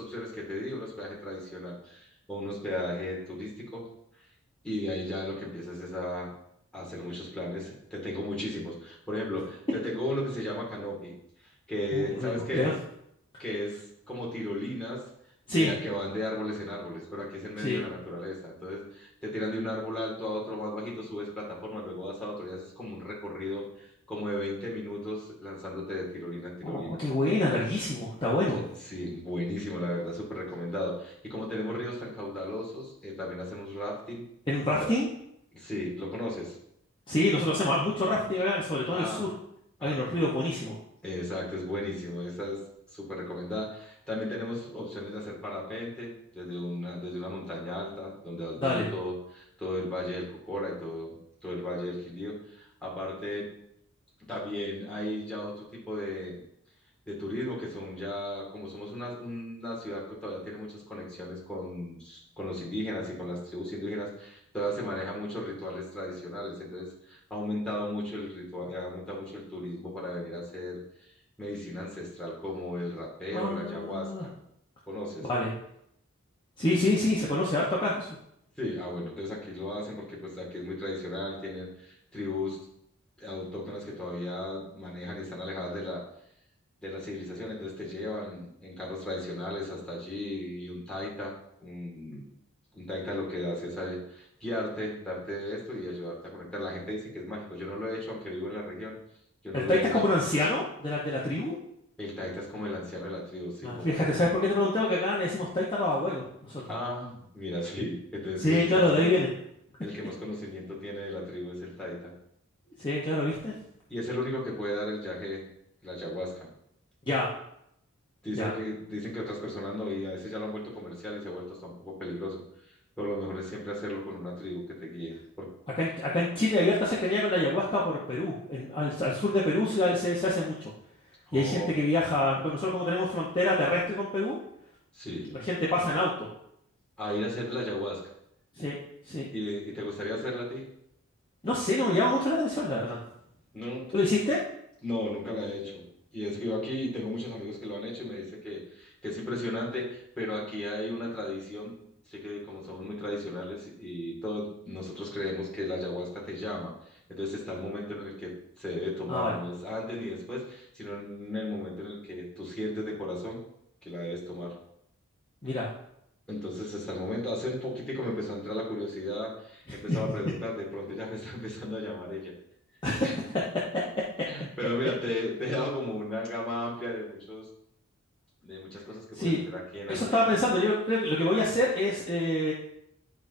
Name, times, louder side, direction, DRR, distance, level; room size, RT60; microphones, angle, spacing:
voice 1, 0.0-3.9 4.6-6.3 6.7-11.2 11.7-12.7 13.4-13.8 14.1-15.0 15.5-27.0 28.4-34.3 35.5-36.6 38.9-39.3 39.8-40.3 41.0-42.6 42.9-53.5 54.2-56.4 57.1-71.1 71.4-74.3 74.9-75.3 78.6-82.6 83.2-86.0 86.8-92.2 92.7-99.0 99.4-99.9 102.0-104.1 106.7-109.1 109.8-112.1 113.9-115.5 115.8-116.5 118.2-122.4 123.0-125.5 131.3-131.7 134.9-135.3 137.0-138.0 139.3-140.7 143.5-143.8 144.8-145.8 146.1-151.7 152.1-163.4 163.8-164.6 166.3-172.3 173.0-173.2 174.3-177.5 178.4-180.4, left 1 dB, 5° left, -5 dB, 2.1 m, -35 dB
voice 2, 11.9-12.7 15.5-15.7 17.6-17.8 26.6-28.6 34.5-35.1 37.1-39.3 39.8-40.8 48.6-48.9 73.3-74.3 75.3-75.5 76.6-78.1 99.5-101.6 103.6-106.6 108.4-109.3 112.8-113.5 117.1-117.3 118.3-118.5 125.8-130.7 131.3-134.4 135.3-136.3 138.6-138.7 139.1-139.3 141.4-143.0 143.9-144.4 159.1-159.3 165.4-165.7 169.9-170.0 172.8-173.1 173.7-173.8 179.1-179.4 179.9-182.5, left 1 dB, 25° left, -5 dB, 1.0 m, -27 dB
10.5 x 5.0 x 2.7 m, 0.74 s
head